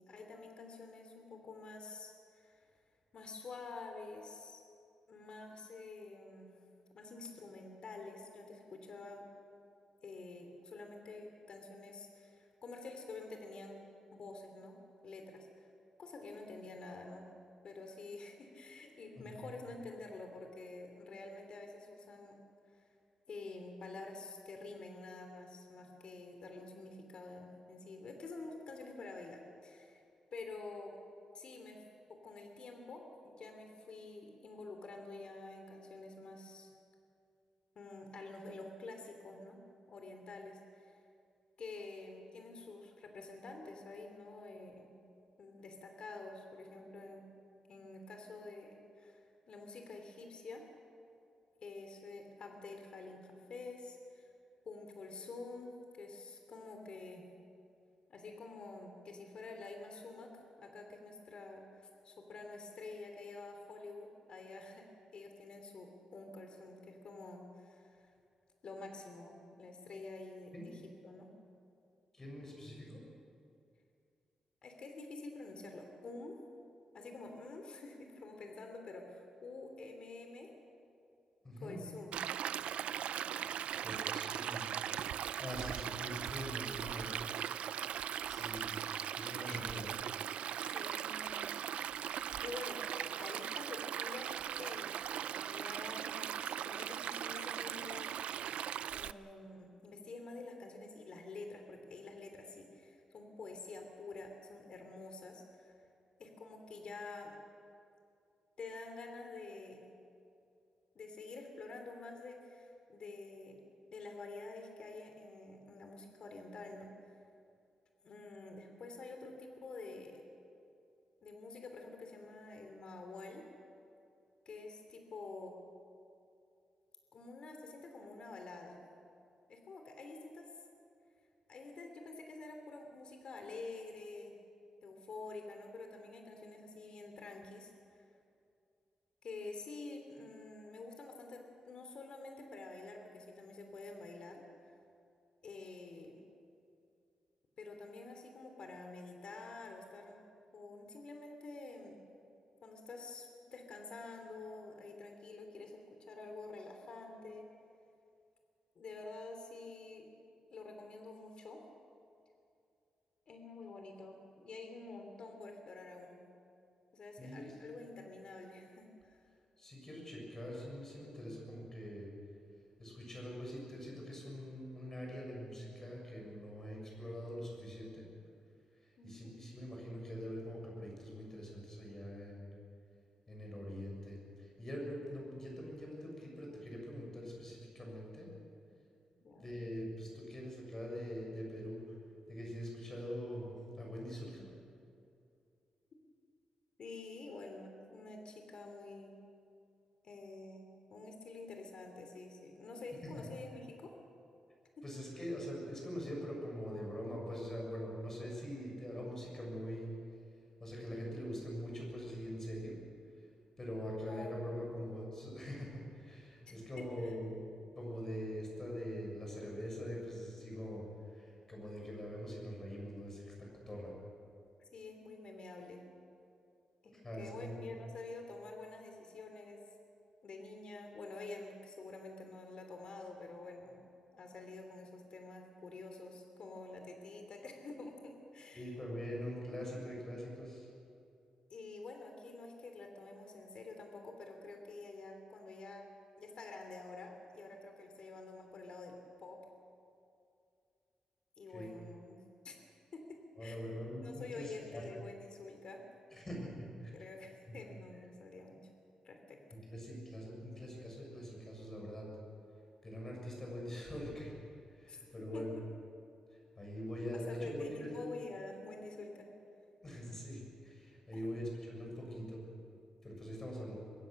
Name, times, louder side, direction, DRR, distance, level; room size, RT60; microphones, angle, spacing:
voice 1, 0.0-2.7 3.1-4.6 5.1-6.5 6.9-9.2 10.0-13.8 14.1-14.7 15.0-15.7 16.0-17.2 17.6-22.3 22.7-22.9 23.3-30.0 30.3-31.0 31.3-31.8 32.1-36.7 37.7-39.6 39.9-41.0 41.6-44.9 45.4-47.2 47.7-50.6 51.6-54.3 54.6-57.2 58.1-64.8 65.1-68.1 68.6-71.3 74.6-76.4 76.9-80.5 81.6-82.2 83.3-83.4 83.7-83.8 89.4-89.8 90.6-91.6 92.0-92.8 93.2-94.3 94.6-95.0 95.4-96.4 96.6-98.1 98.9-105.8 106.2-107.4 108.6-109.8 110.9-113.6 113.9-117.2 118.0-120.2 121.2-123.5 124.4-125.5 127.1-128.8 129.5-130.5 131.5-134.3 134.8-138.0 139.2-144.4 145.4-146.2 147.6-150.2 150.5-152.0 152.6-157.5 158.7-160.1 160.5-161.6 163.3-166.2 166.9-169.2 179.0-179.4 189.2-189.4 196.8-199.1 200.0-203.9 213.9-214.5 216.8-217.2 224.6-225.8 226.8-229.6 230.2-233.8 234.1-238.7 241.5-245.8 246.2-249.4 251.4-252.2 252.4-252.6 252.9-253.6 254.0-255.8 256.6-256.7 256.9-258.7 259.0-259.4 264.9-265.0 265.3-265.6 267.1-269.3 271.1-271.3, left 3 dB, 50° left, 4 dB, 2.9 m, -49 dB
voice 2, 72.1-73.0 81.4-81.8 83.8-84.7 85.4-87.4 88.3-88.8 89.2-89.9 167.2-167.5 169.6-172.1 172.8-178.0 179.0-182.5 183.3-188.3 189.4-191.8 192.3-194.5 203.2-203.3 204.8-209.9 210.6-212.8 213.6-217.4 217.8-220.8 221.1-223.3 223.7-223.9 226.9-227.7 238.5-240.7 251.5-251.7 253.4-254.8 256.1-256.9 257.5-257.6 259.5-262.0 262.8-264.3 264.8-265.5 266.6-267.9 269.8-272.4 273.0-273.7, equal, 20° left, -1 dB, 7.1 m, -43 dB
Stream, 82.1-99.1, right 9 dB, 85° right, 0.4 m, -39 dB
25.5 x 22.0 x 6.6 m, 2.5 s
wide cardioid pair, 160°, 2 cm